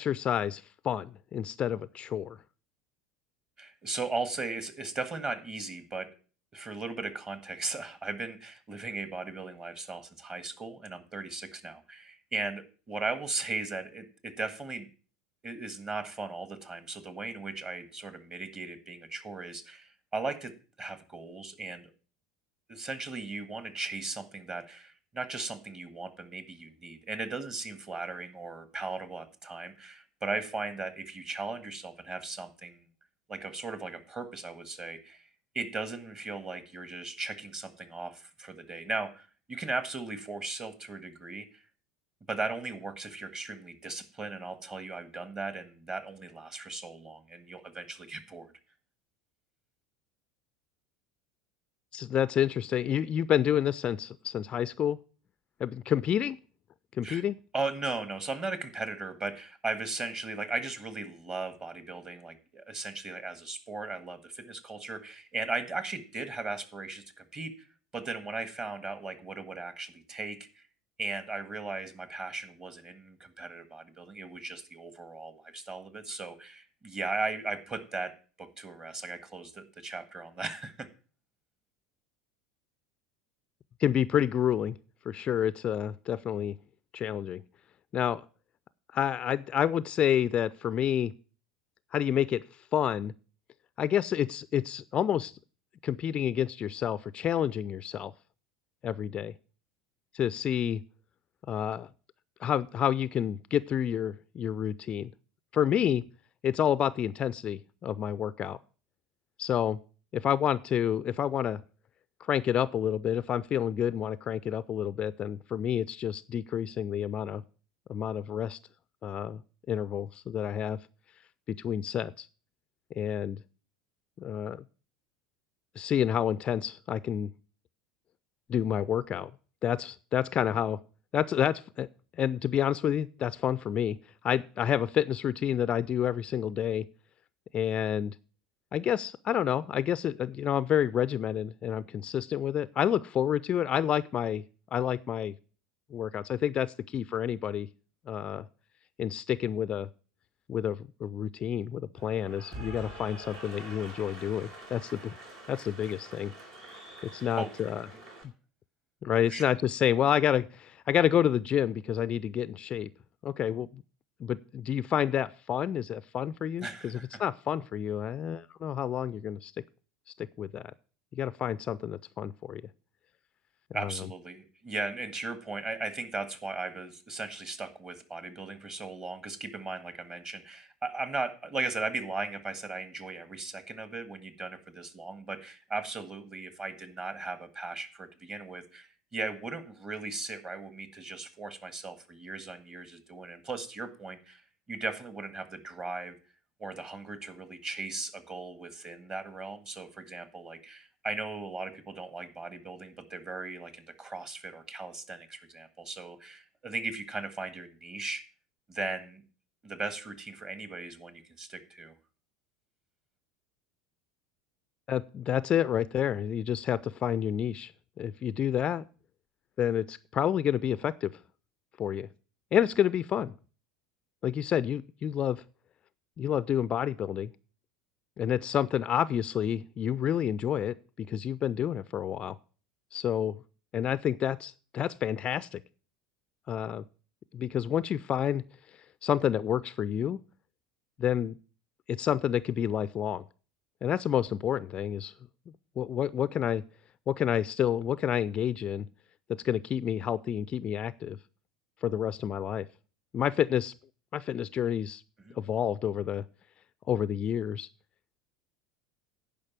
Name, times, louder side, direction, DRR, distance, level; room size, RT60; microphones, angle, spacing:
voice 1, 0.0-2.4 51.9-55.0 55.6-56.4 56.9-57.4 83.8-84.7 85.1-86.6 86.9-87.4 87.9-88.2 88.9-91.1 91.9-92.4 92.7-93.1 93.8-95.3 95.8-98.1 98.8-99.3 100.1-100.8 101.5-101.9 102.4-105.1 105.5-106.0 106.4-108.6 109.4-109.8 110.1-111.6 112.2-117.4 117.9-118.6 119.0-119.4 119.7-120.8 121.5-122.3 123.0-123.4 124.2-124.6 125.8-127.3 128.5-129.3 129.6-130.8 131.1-131.9 132.2-134.0 134.2-136.9 137.5-138.1 138.7-144.4 144.7-145.3 145.9-147.7 148.1-148.5 149.0-149.9 150.5-155.2 155.5-156.3 157.1-157.9 159.0-162.9 163.2-163.8 164.2-169.5 170.2-170.7 171.1-172.6 173.8-173.9 214.9-217.7 218.0-218.9 219.6-221.1 221.8-222.1 222.5-223.3 224.2-225.4 226.2-227.3 228.2-232.3 232.9-233.4 233.7-235.6 236.5-236.8 237.3-238.4 239.0-240.2 241.0-241.4 241.9-243.2 243.8-245.1 245.8-246.6 247.1-248.9 249.4-251.2 251.8-252.7 253.1-253.7 254.1-255.0 255.4-256.2 256.9-257.7, left 9 dB, 35° left, 17 dB, 0.4 m, -29 dB
voice 2, 3.6-6.1 6.5-14.9 15.4-20.5 20.8-21.9 22.7-32.9 33.3-35.3 35.5-41.7 42.3-48.5 57.0-57.2 57.5-67.7 67.9-70.7 71.0-80.9 157.4-157.5 159.3-159.4 166.6-167.2 173.7-196.1 196.6-208.2 208.7-209.2 209.6-211.9 255.2-255.4, right 3 dB, 25° right, 10 dB, 1.6 m, -37 dB
Cheering / Applause, 151.9-158.2, right 1 dB, 60° right, 3.2 m, -46 dB
10.5 x 5.2 x 7.4 m, 0.38 s
figure-of-eight pair, 75°, 3 cm